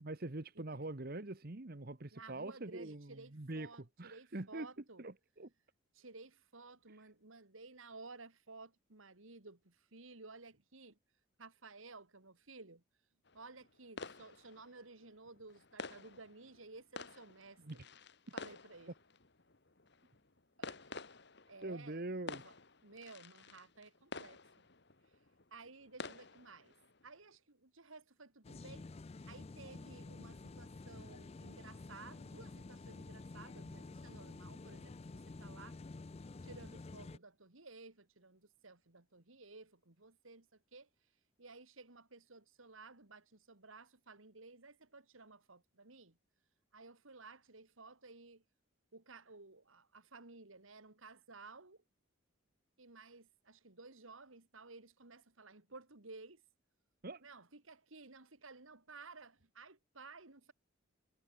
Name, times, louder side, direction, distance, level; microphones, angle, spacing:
voice 1, 0.0-4.7 5.0-5.5 17.6-17.8 21.6-22.4 57.0-57.2, right 2 dB, 45° right, 1.2 m, -44 dB
voice 2, 2.1-5.0 5.9-11.0 11.4-12.8 13.3-17.9 18.3-18.9 20.6-20.7 21.5-22.5 22.8-24.4 25.5-26.7 27.0-28.9 29.3-35.8 36.4-40.9 41.4-46.2 46.7-48.4 48.9-51.8 52.8-56.4 57.2-60.5, right 3 dB, 75° right, 2.6 m, -55 dB
sound 1, 13.3-27.4, left 3 dB, 55° left, 1.9 m, -51 dB
sound 2, 28.4-37.2, left 3 dB, 30° left, 0.4 m, -50 dB
head